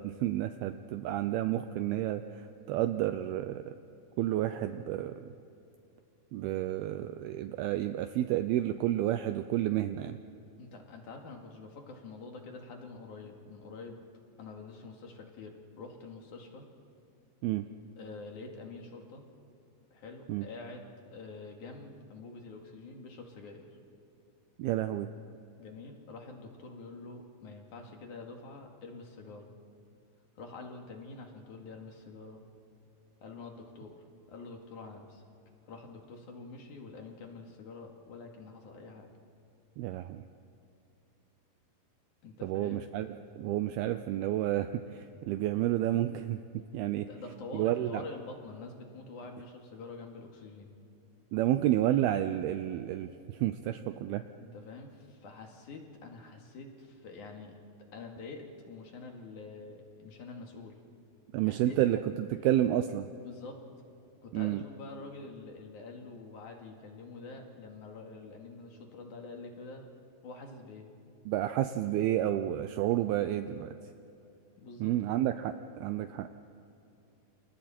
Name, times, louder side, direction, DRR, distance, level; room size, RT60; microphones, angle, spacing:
voice 1, 0.0-2.2 2.7-3.6 4.2-5.3 6.3-10.2 17.4-17.7 20.3-20.4 24.6-25.1 39.8-40.2 42.4-46.4 46.7-47.1 47.5-48.0 51.3-54.2 61.3-63.1 64.3-64.6 71.3-73.8 74.8-76.3, right 13 dB, 80° right, 9 dB, 2.3 m, -30 dB
voice 2, 10.6-14.0 14.4-16.7 18.0-19.2 19.9-23.8 25.6-29.5 30.4-32.4 33.2-35.2 35.7-39.1 42.2-42.8 47.0-50.7 54.4-57.5 57.9-60.8 61.5-62.0 63.2-63.6 64.2-69.9 70.2-70.9 74.6-74.9, left 3 dB, 50° left, 2 dB, 3.3 m, -46 dB
29.0 x 29.0 x 4.4 m, 2.7 s
omnidirectional pair, 5.0 m